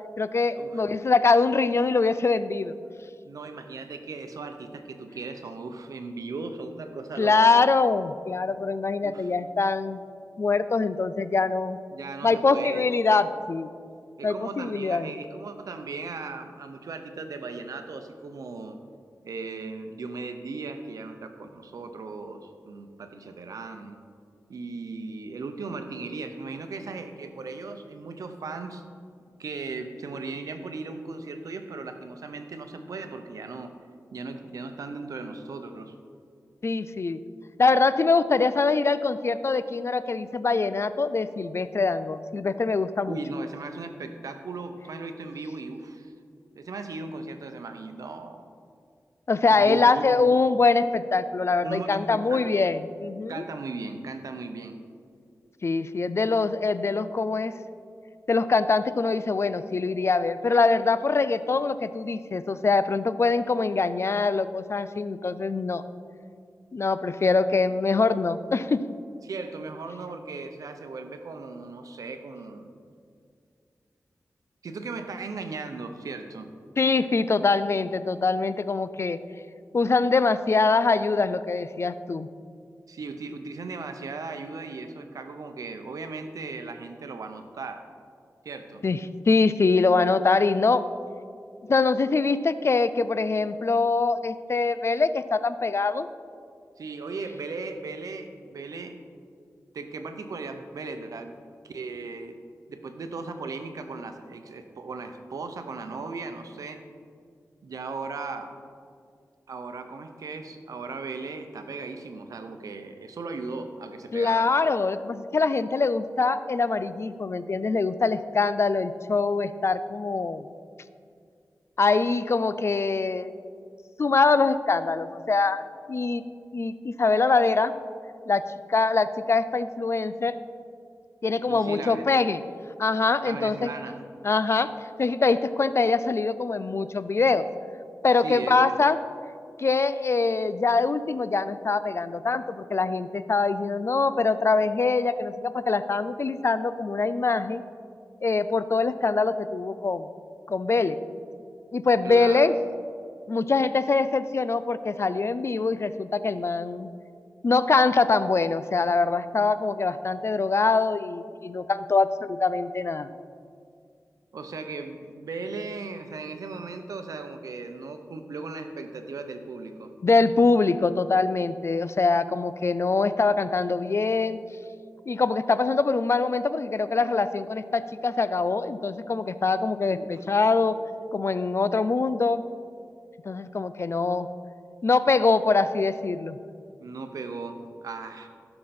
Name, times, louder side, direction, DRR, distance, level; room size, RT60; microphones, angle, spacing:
voice 1, 0.2-2.7 7.2-10.0 10.4-11.8 12.2-13.7 14.2-15.1 36.6-37.2 37.6-43.2 49.3-53.4 55.6-57.5 58.3-65.8 66.7-68.8 76.8-79.2 79.7-82.3 88.8-89.0 89.3-90.8 91.7-96.1 114.1-120.4 121.8-123.3 124.0-125.6 125.9-126.2 126.5-127.7 128.3-128.4 128.7-130.3 131.2-132.4 132.8-133.7 134.2-134.7 135.0-137.5 138.0-139.0 139.6-147.6 148.2-150.1 150.5-151.0 151.7-152.5 153.3-156.9 157.4-163.1 170.0-174.4 175.1-180.8 181.1-182.4 183.3-184.3 184.8-186.4, left 4 dB, 50° left, 13 dB, 0.5 m, -23 dB
voice 2, 3.2-7.5 9.0-9.3 11.9-12.9 14.2-18.8 19.2-24.0 24.5-28.8 29.4-33.7 34.1-35.9 43.1-46.1 46.5-48.4 49.5-50.3 51.6-52.6 53.3-54.8 69.2-72.7 74.6-76.5 82.9-87.9 88.4-88.8 96.8-99.0 99.7-101.4 101.6-102.4 102.7-106.8 107.6-108.5 109.5-114.5 131.5-132.0 133.2-134.0 138.2-138.8 152.0-152.5 164.3-169.9 179.8-180.2 186.8-188.3, right 3 dB, 90° right, 7 dB, 0.8 m, -37 dB
15.5 x 6.7 x 4.3 m, 2.2 s
wide cardioid pair, 70°, 6 cm